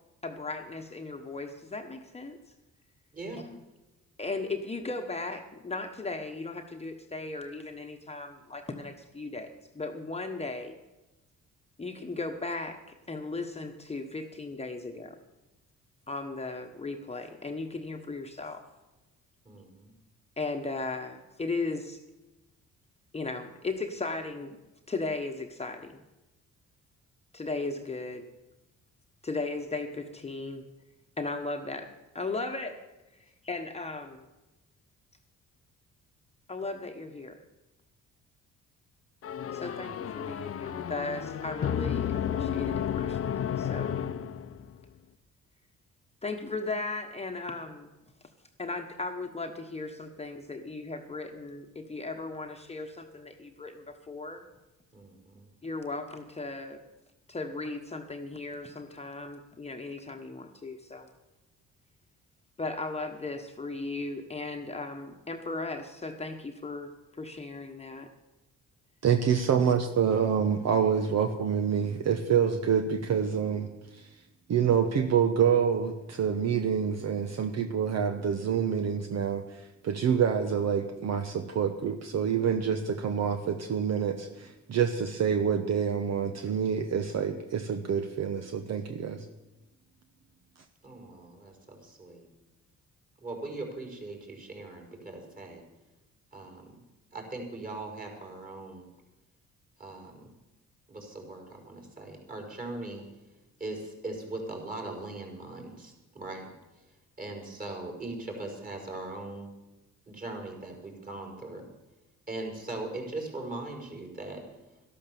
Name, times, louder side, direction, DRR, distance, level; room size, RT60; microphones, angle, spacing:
voice 1, 0.2-2.4 3.3-3.6 4.2-9.5 9.7-10.7 11.8-15.2 16.1-18.7 20.4-22.0 23.1-24.6 24.9-26.0 27.3-28.3 29.2-30.7 31.2-31.9 32.1-32.9 33.4-34.2 36.5-37.4 39.5-44.0 46.2-47.9 48.6-54.5 55.6-56.8 57.3-61.1 62.6-66.9 67.2-68.1, left 3 dB, 20° left, 5 dB, 1.2 m, -36 dB
voice 2, 3.1-3.4 19.4-19.9 54.9-55.5 90.8-92.3 93.2-95.6 96.3-96.7 97.1-98.9 99.8-100.2 100.9-103.0 103.6-106.5 107.2-109.5 110.1-111.6 112.3-114.4, right 2 dB, 30° right, 1 dB, 4.7 m, -40 dB
sound 1, 39.2-44.8, left 9 dB, 50° left, 0.7 m, -32 dB
voice 3, 69.0-73.7 74.5-79.4 79.8-89.2, right 7 dB, 60° right, 7 dB, 1.1 m, -27 dB
12.5 x 12.0 x 6.9 m, 1.0 s
cardioid pair, 90°, 30 cm